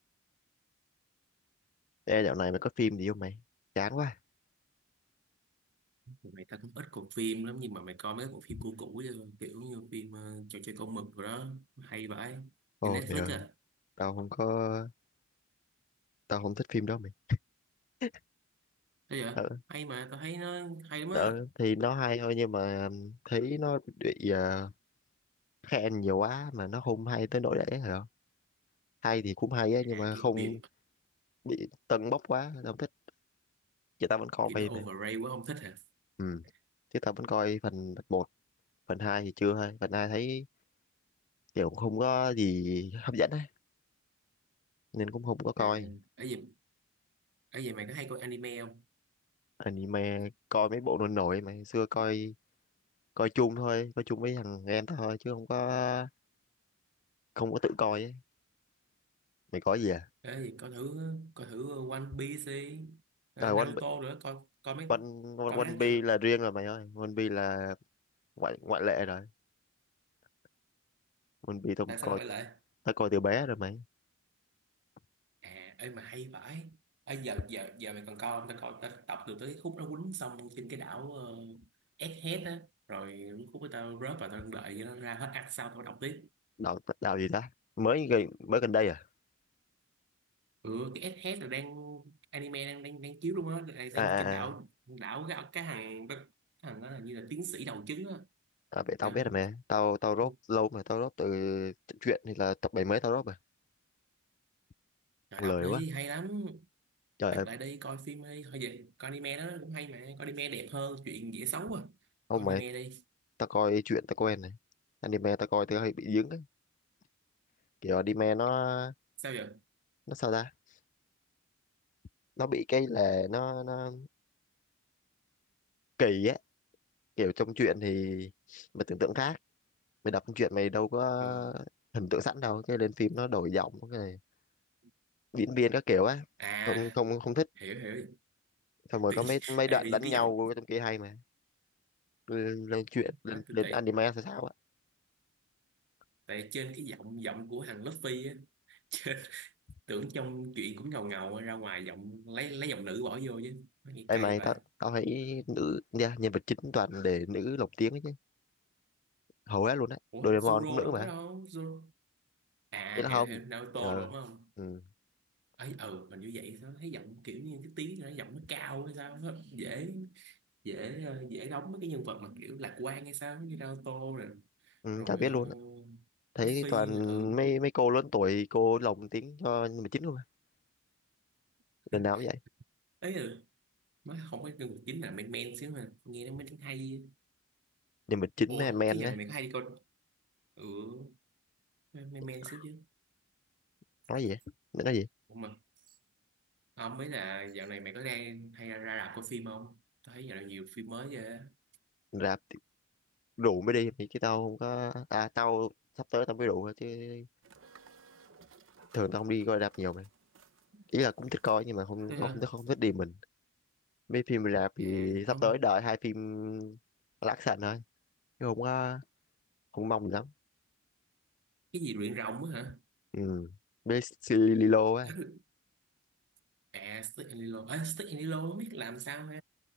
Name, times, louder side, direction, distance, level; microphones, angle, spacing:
voice 1, 2.1-3.4 3.8-4.2 12.8-13.3 14.0-14.9 16.3-17.4 18.0-18.1 19.4-19.5 21.1-24.7 25.6-28.1 29.0-30.6 31.4-32.9 34.0-34.8 36.2-36.4 37.0-38.3 38.9-40.5 41.6-43.5 44.9-45.9 49.6-52.3 53.2-56.1 57.4-58.2 59.5-60.1 63.4-63.8 64.9-67.8 68.4-69.3 71.5-72.2 72.9-73.8 86.6-87.5 87.8-89.0 93.9-94.5 98.7-101.7 102.0-103.4 105.4-105.8 107.2-107.5 112.3-112.6 113.4-114.6 115.0-116.5 117.8-118.9 120.1-120.5 122.4-124.1 126.0-126.4 127.2-129.4 130.0-131.7 131.9-134.2 135.3-136.2 136.7-137.5 138.9-141.2 142.3-144.5 154.1-158.2 159.5-161.1 163.0-163.4 163.8-164.1 164.6-164.8 174.8-175.5 176.4-180.2 181.9-182.4 188.1-189.1 192.5-192.6 194.1-194.4 194.7-195.1 202.1-202.6 203.4-205.7 206.1-207.3 208.9-210.0 210.9-213.1 214.1-216.8 217.2-217.8 218.4-219.0 219.7-220.3 223.1-223.5 223.9-225.1, left 5 dB, 40° left, 0.3 m, -31 dB
voice 2, 6.1-12.5 12.8-13.5 19.1-21.4 29.9-30.6 34.5-35.8 45.6-46.5 47.5-48.8 60.2-63.0 63.4-65.0 65.5-66.0 71.9-72.5 75.4-76.8 77.1-81.7 82.0-86.3 90.6-96.3 96.6-98.3 99.0-99.4 100.2-100.3 105.3-106.7 107.3-112.0 112.4-113.0 119.2-119.6 131.2-131.6 136.4-137.0 137.6-138.2 139.1-140.3 143.3-143.8 146.3-149.5 149.9-154.6 160.1-161.9 162.7-164.5 165.6-170.4 170.6-174.4 175.0-176.0 176.4-177.4 181.9-182.0 183.0-183.5 184.0-187.1 188.5-189.8 190.6-191.2 191.9-192.8 195.3-195.6 196.8-199.8 200.1-201.5 210.7-210.8 212.1-212.5 214.8-215.5 221.7-222.8 225.0-225.4 226.7-229.4, right 4 dB, 60° right, 0.7 m, -40 dB
sound 1, 190.6-190.9 192.3-192.6 194.0-194.5 195.7-196.1 197.5-197.8, right 9 dB, 40° right, 2.8 m, -66 dB
sound 2, 207.4-213.0, right 5 dB, 90° right, 1.1 m, -60 dB
head